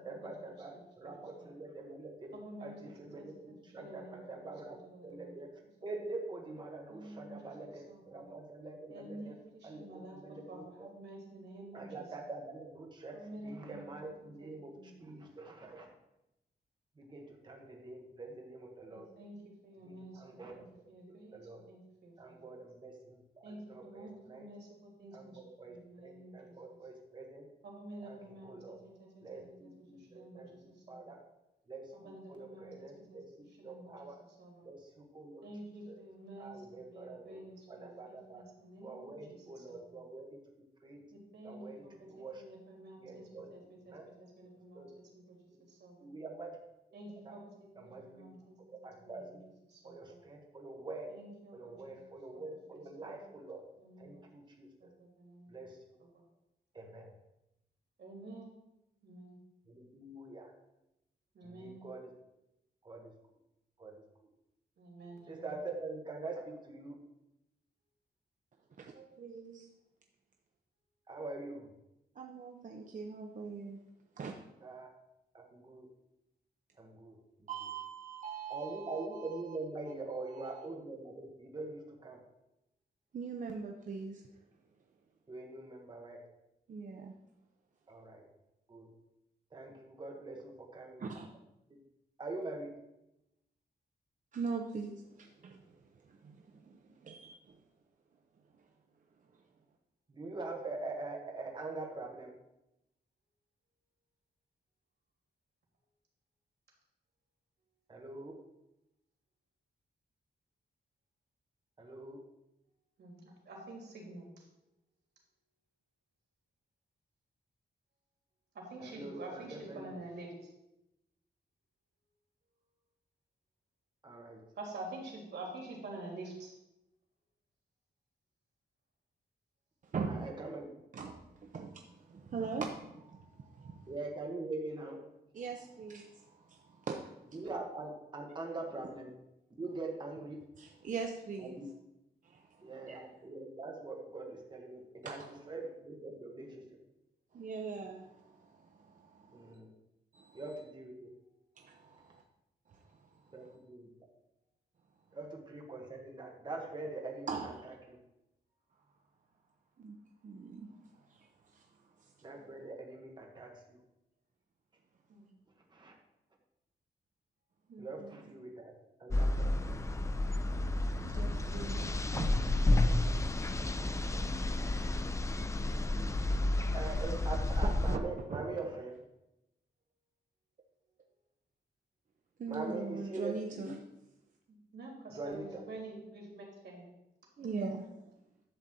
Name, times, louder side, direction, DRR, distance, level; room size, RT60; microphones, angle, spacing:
voice 1, 0.0-2.3 2.6-4.8 5.0-10.9 11.7-15.9 17.0-19.1 19.8-20.7 21.1-21.6 22.2-24.5 25.1-27.5 28.0-28.8 29.2-30.5 30.9-31.2 31.7-34.2 34.6-35.5 35.9-36.0 36.4-38.4 38.8-40.4 40.8-41.0 41.4-42.4 43.0-43.5 43.9-44.0 44.7-44.9 46.0-46.5 47.2-47.4 47.7-48.3 48.7-49.3 49.8-51.1 51.5-53.6 54.0-54.7 55.5-56.0 56.7-57.1 59.7-60.5 61.4-62.1 62.8-63.1 63.8-63.9 65.3-67.0 71.1-71.7 74.6-74.9 75.3-75.9 76.8-77.2 78.5-82.2 85.3-86.2 87.9-88.3 88.7-88.9 89.5-90.4 90.7-91.0 91.7-91.8 92.2-92.7 100.1-102.3 107.9-108.4 111.8-112.2 118.8-119.9 124.0-124.4 130.1-130.6 133.9-135.0 137.3-139.1 139.6-140.4 141.4-141.7 142.6-146.8 149.3-149.7 150.3-151.1 153.3-153.9 155.1-157.5 157.9-158.0 162.2-163.8 165.7-165.9 167.8-168.7 169.0-169.7 173.5-173.8 174.1-174.2 174.5-174.8 176.7-179.0 182.5-183.7 185.1-185.6, right 3 dB, 25° right, 1 dB, 1.3 m, -44 dB
voice 2, 2.3-2.8 3.1-4.2 4.8-5.2 6.9-7.4 7.9-8.2 8.9-9.3 9.6-10.2 10.5-11.8 13.1-13.8 14.4-15.2 18.9-19.4 19.6-21.4 21.7-22.4 23.4-25.4 25.7-26.3 27.6-29.7 30.1-30.4 30.9-31.0 32.0-32.7 33.6-33.9 34.4-34.7 35.4-36.5 36.9-39.1 39.7-40.0 41.3-43.6 43.9-44.0 44.4-44.8 45.3-45.4 45.8-45.9 46.9-47.4 47.8-48.4 49.0-49.3 49.7-50.0 51.1-52.0 52.3-52.4 52.7-53.2 53.8-54.2 55.2-55.5 58.0-58.5 59.0-59.4 61.3-61.8 64.8-65.4 113.0-114.3 118.5-120.3 124.6-126.5 165.1-165.2 184.7-186.8, right 2 dB, 90° right, -1 dB, 3.2 m, -49 dB
voice 3, 68.8-69.7 72.2-73.8 74.2-74.4 77.5-79.4 80.3-80.7 83.1-84.3 86.7-87.1 91.0-91.3 94.3-97.6 129.8-130.3 130.9-133.9 135.3-137.4 140.6-141.7 142.2-143.0 145.0-145.3 147.3-149.6 150.1-150.6 151.6-152.2 152.7-153.6 157.3-157.6 159.8-160.0 160.2-161.7 162.0-162.1 167.7-168.2 169.3-169.4 171.0-173.3 177.6-178.0 178.3-178.6 182.4-183.9 187.4-188.0, right 5 dB, 50° right, 3 dB, 0.7 m, -42 dB
sound 1, 169.1-178.0, left 1 dB, 15° left, 0.4 m, -31 dB
11.0 x 4.1 x 7.5 m, 0.89 s
wide cardioid pair, 170°, 17 cm